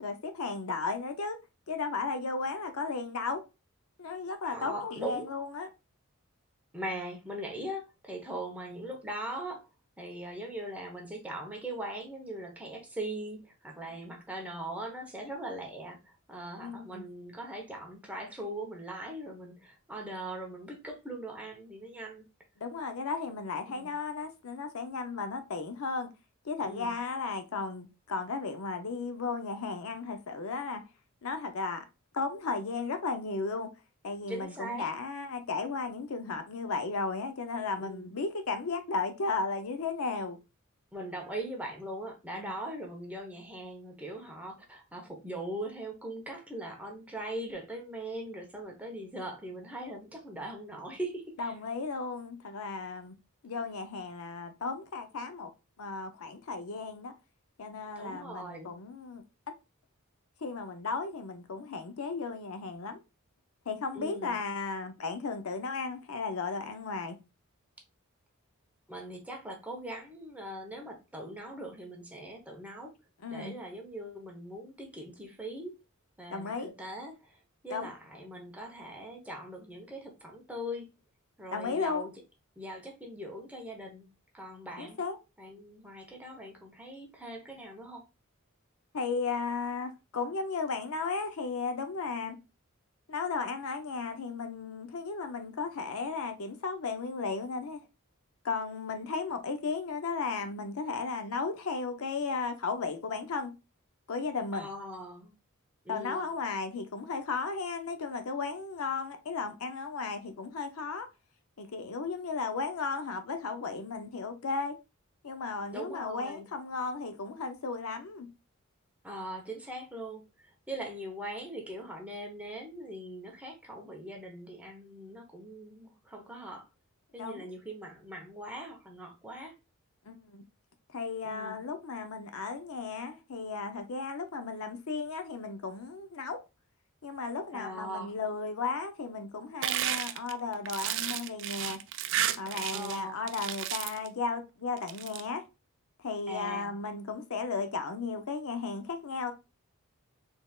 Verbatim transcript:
Rồi xếp hàng đợi nữa chứ. Chứ đâu phải là vô quán là có liền đâu. Nó rất là tốn Ờ, thời gian đúng. luôn á. Mà mình nghĩ á, thì thường mà những lúc đó thì ờ, giống như là mình sẽ chọn mấy cái quán giống như là ca ép xê hoặc là McDonald's á, nó sẽ rất là lẹ. Ờ, hoặc là Ừm. mình có thể chọn drive-thru, mình lái rồi mình order rồi mình pick up luôn đồ ăn thì nó nhanh. Đúng rồi, cái đó thì mình lại thấy nó nó nó sẽ nhanh và nó tiện hơn. Chứ thật ra Ừ. á là còn còn cái việc mà đi vô nhà hàng ăn thật sự á là nó thật là tốn thời gian rất là nhiều luôn. Tại vì Chính mình cũng xác. đã trải qua những trường hợp như vậy rồi á, cho nên là mình Ừ. biết cái cảm giác đợi chờ là như thế nào. Mình đồng ý với bạn luôn á, đã đói rồi mình vô nhà hàng rồi kiểu họ à, phục vụ theo cung cách là entree rồi tới main rồi xong rồi tới dessert thì mình thấy là chắc mình đợi không nổi. Đồng ý luôn, thật là vô nhà hàng là tốn kha khá một ờ, khoảng thời gian đó. Cho nên Đúng là mình rồi. cũng ít khi mà mình đói thì mình cũng hạn chế vô nhà hàng lắm. Thì không biết Ừ. là bạn thường tự nấu ăn hay là gọi đồ ăn ngoài? Mình thì chắc là cố gắng ờ, nếu mà tự nấu được thì mình sẽ tự nấu Ừ, để là giống như mình muốn tiết kiệm chi phí về đồng mặt ý, kinh tế, với đúng, lại mình có thể chọn được những cái thực phẩm tươi đồng rồi ý luôn, giàu ch- giàu chất dinh dưỡng cho gia đình. Còn chính bạn, xác. bạn ngoài cái đó bạn còn thấy thêm cái nào nữa không? Thì à, cũng giống như bạn nói á, thì đúng là nấu đồ ăn ở nhà thì mình thứ nhất là mình có thể là kiểm soát về nguyên liệu nè thế. Còn mình thấy một ý kiến nữa đó là mình có thể là nấu theo cái à, khẩu vị của bản thân, của gia đình mình. Ờ, Còn nấu ừ, ở ngoài thì cũng hơi khó ha. Nói chung là cái quán ngon á, ý là ăn ở ngoài thì cũng hơi khó. Thì kiểu giống như là quán ngon hợp với khẩu vị mình thì ok. Nhưng mà nếu đúng mà quán rồi. không ngon thì cũng hên xui lắm. Ờ, chính xác luôn. Với lại nhiều quán thì kiểu họ nêm nếm thì nó khác khẩu vị gia đình thì ăn nó cũng không có hợp. Tuy nhiên là Đúng. nhiều khi mặn mặn quá hoặc là ngọt quá. Ừ. Thì Ừ. à, lúc mà mình ở nhà á, thì à, thật ra lúc mà mình làm xiên á thì mình cũng nấu. Nhưng mà lúc nào mà Ờ, mình lười quá thì mình cũng hay à, order đồ ăn mang về nhà. Hoặc là ờ, order người ta giao giao tận nhà á. Thì à, à, mình cũng sẽ lựa chọn nhiều cái nhà hàng khác nhau.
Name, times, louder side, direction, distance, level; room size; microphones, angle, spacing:
voice 1, 0.0-1.4 1.7-3.4 4.0-5.7 13.9-14.0 16.6-17.0 22.6-26.1 26.4-30.9 31.2-31.8 32.1-33.7 34.0-40.4 42.4-42.6 51.4-53.1 53.4-55.5 55.8-57.1 57.6-59.2 60.4-63.0 63.7-67.2 73.2-73.6 76.3-76.7 77.7-77.9 81.5-82.1 84.8-85.2 88.9-92.4 93.1-97.8 98.4-103.5 104.1-104.7 105.9-111.1 111.6-114.8 115.2-118.3 127.2-127.5 130.1-130.4 130.9-136.4 137.0-141.8 142.4-145.4 146.0-149.3, left 4 dB, 75° left, 0.6 m, -35 dB
voice 2, 4.4-5.3 6.7-9.7 10.0-16.0 16.3-22.2 23.6-23.9 26.6-26.9 34.3-34.9 37.8-38.2 40.9-51.5 58.0-58.8 63.9-64.4 68.9-72.9 73.3-75.7 76.2-77.4 77.6-80.9 81.4-82.1 82.6-84.1 84.3-85.0 85.4-88.1 104.5-105.3 105.8-106.3 115.7-116.5 119.0-126.7 127.1-129.5 131.2-131.6 137.5-138.1 142.7-143.3 146.3-146.7, right 1 dB, 5° right, 0.9 m, -41 dB
sound 1, 139.6-143.0 143.3-144.1 144.8-145.2, right 11 dB, 60° right, 0.4 m, -32 dB
4.2 x 3.4 x 2.3 m
head